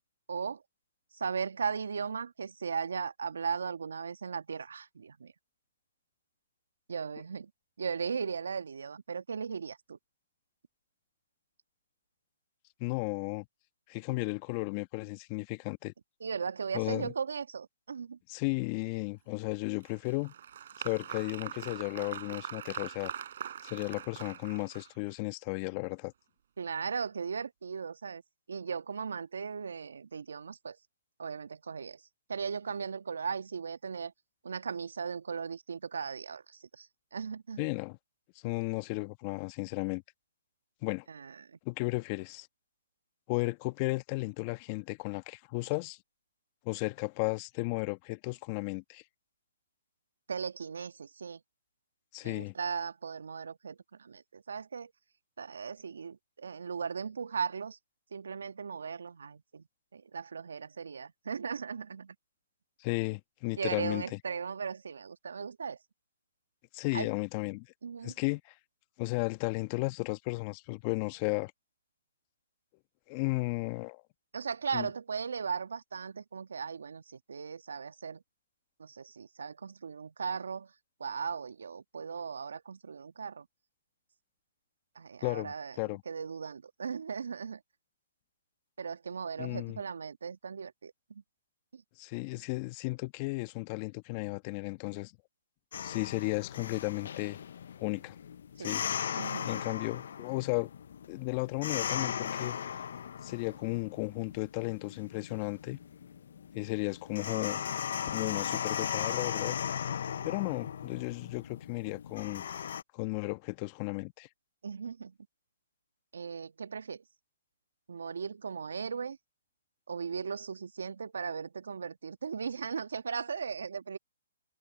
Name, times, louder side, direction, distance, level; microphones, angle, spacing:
voice 1, 0.3-0.6 1.2-5.3 6.9-7.5 7.8-10.0 16.2-18.2 26.6-28.2 28.5-30.8 31.2-32.0 32.3-34.1 34.4-36.9 37.1-37.6 41.1-41.6 50.3-51.4 52.2-54.9 55.4-57.8 58.1-59.6 59.9-62.1 63.6-65.8 66.9-67.1 67.8-68.1 74.3-77.0 77.3-78.2 78.8-80.7 81.0-83.4 84.9-85.7 86.0-87.6 88.8-91.2 91.7-91.8 98.6-98.7 99.1-99.6 114.6-115.1 116.1-117.0 117.9-119.2 119.9-124.0, right 6 dB, 75° right, 1.5 m, -37 dB
voice 2, 12.8-13.4 13.9-15.9 16.7-17.1 18.3-20.3 20.8-23.1 23.6-26.1 37.6-38.0 38.4-40.0 40.8-41.0 41.6-42.5 43.3-46.0 46.6-49.0 52.1-52.5 62.8-64.2 66.7-67.7 68.0-68.5 69.0-71.5 73.1-74.0 74.7-74.9 85.2-86.0 89.4-89.8 92.0-95.1 95.8-97.4 97.8-98.1 98.6-98.8 99.5-100.7 101.1-102.6 103.2-105.8 106.5-107.6 108.1-109.6 110.2-112.4 112.9-114.3, left 26 dB, 35° left, 1.3 m, -34 dB
Applause, 19.8-25.1, right 9 dB, 60° right, 5.7 m, -42 dB
sound 1, 95.7-112.8, left 8 dB, 65° left, 0.7 m, -38 dB
hypercardioid pair, 130°, 0 cm